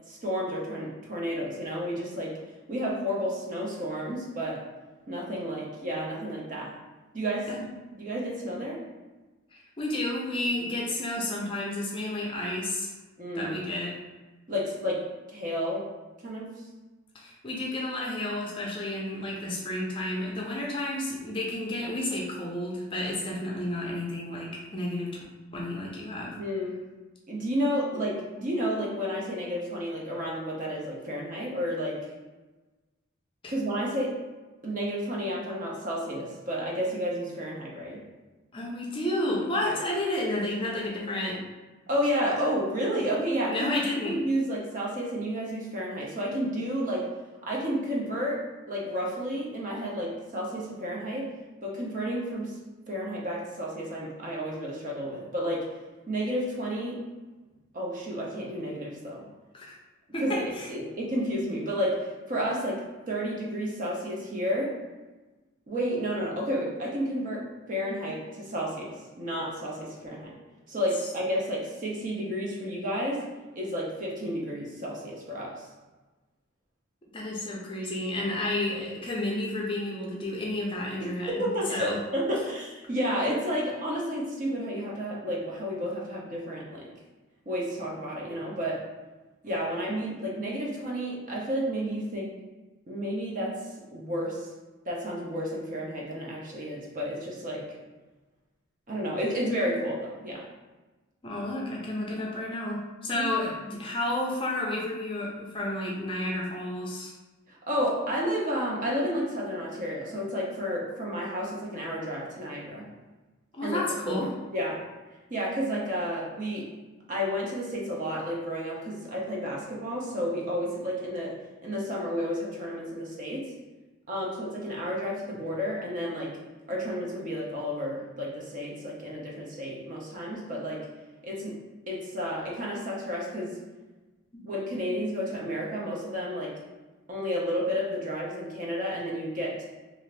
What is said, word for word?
storms or tor- tornadoes, you know? We just like, we have horrible snowstorms, but nothing like, yeah, nothing like that. Do you guys, do you guys get snow there? We do. We get snow sometimes. It's mainly ice that we Mm. get. Like, like hail, kind of? We do get a lot of hail, especially in like the springtime. The winter times, they can get, we say cold, but it's definitely not anything like negative twenty like you have. Mm. Do you know, like, do you know, like, when I say negative twenty, like, around what that is, like, Fahrenheit? Or, like, because when I say negative twenty, I'm talking about Celsius, but I guess you guys use Fahrenheit, right? Oh, we do. What? I didn't know that you had like a different. Oh, yeah. Oh, really? Okay, yeah. No, I didn't. Use, like, Celsius and you guys use Fahrenheit. So I can do, like, I can convert, like, roughly in my head, like, Celsius to Fahrenheit, but converting from s- Fahrenheit back to Celsius, I'm, I always really struggle with. But, like, negative twenty, oh, shoot, I can't do negatives, though. Because it, it, it confused me. But, like, for us, like, thirty degrees Celsius here. Wait, no, no, no. Okay, wait. I can convert Fahrenheit to Celsius, not Celsius to Fahrenheit. So, like, I guess, like, sixty degrees for you guys is, like, fifteen degrees Celsius for us. That is so crazy. And I commend you for being able to do any of that in your head. So, Yeah, it's like, honestly, it's stupid how you have to have, like, how we both have to have different, like, ways to talk about it, you know? But, yeah, when I mean, like, negative twenty, I feel like maybe you think, maybe that's worse. That sounds worse in Fahrenheit than it actually is. But it's just, like, I don't know. It, it's very cool, though. Yeah. oh, look, I can look it up right now. So, how far away from you from like Niagara Falls? Oh, I live um I live in like southern Ontario, so it's like for from my house it's like an hour drive to Niagara. Oh, And like that's cool. yeah. Yeah, cuz like uh we I went to the States a lot like growing up cuz I played basketball, so we always like in the in the summer we always have tournaments in the States. Um so it's like an hour drive to the border and then like our tournaments would be like all over like the States, like in a different state most times, but like it's it's uh it kind of sucks for us cuz when Canadians go to America, most of them like only a little bit of the drive is in Canada, and then you get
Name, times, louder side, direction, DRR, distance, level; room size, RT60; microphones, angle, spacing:
voice 1, 0.1-2.3 2.7-4.6 5.1-6.7 7.1-7.5 8.0-8.8 13.2-13.6 14.5-15.0 15.3-15.9 16.2-16.7 26.4-26.7 27.3-32.0 33.5-34.1 34.6-38.0 41.9-43.7 44.0-47.1 47.4-51.3 51.6-52.5 52.9-55.6 56.1-57.0 57.7-59.2 60.2-64.7 65.7-70.3 70.7-73.2 73.5-75.7 81.3-86.9 87.5-88.8 89.4-92.3 92.9-93.5 93.9-94.5 94.9-97.6 98.9-100.4 103.1-103.3 107.5-112.9 113.6-113.8 114.1-114.2 114.5-114.8 115.3-116.7 117.1-121.3 121.6-123.4 124.1-126.3 126.7-130.9 131.2-131.6 131.9-133.5 134.4-136.5 137.1-139.6, equal, 40° right, -3 dB, 0.6 m, -31 dB
voice 2, 9.5-12.9 13.4-13.9 17.1-25.2 25.5-26.3 33.4-33.5 38.5-41.5 43.5-44.2 59.5-59.8 60.1-60.7 77.1-82.0 101.2-107.1 113.5-114.3 134.3-134.4, left 1 dB, 25° left, -3 dB, 0.5 m, -31 dB
2.7 x 2.4 x 3.2 m, 1.2 s
head